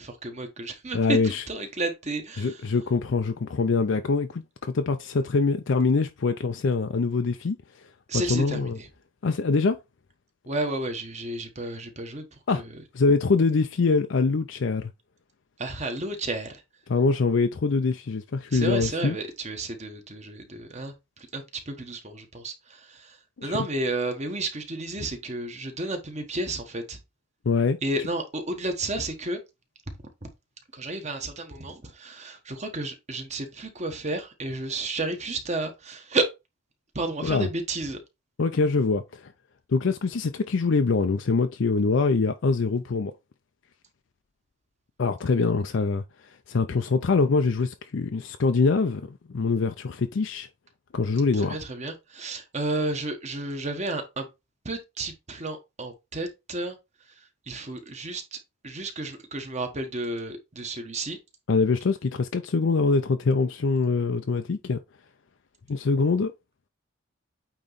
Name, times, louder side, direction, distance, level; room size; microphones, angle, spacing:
voice 1, 0.0-2.6 8.1-8.9 10.5-12.2 12.5-12.7 15.6-16.6 18.5-27.0 27.8-29.4 30.2-30.3 30.7-36.3 36.9-38.0 51.3-54.3 54.6-56.8 57.5-61.2, right 2 dB, 35° right, 1.3 m, -32 dB
voice 2, 0.9-1.5 2.4-7.9 8.1-8.8 9.2-9.8 12.5-12.6 12.9-14.9 16.9-19.2 23.4-23.5 27.5-27.8 37.2-37.5 38.4-39.3 39.7-43.1 45.0-50.5 50.9-51.6 61.5-64.8 65.7-66.3, left 4 dB, 60° left, 0.5 m, -24 dB
8.7 x 3.0 x 4.0 m
head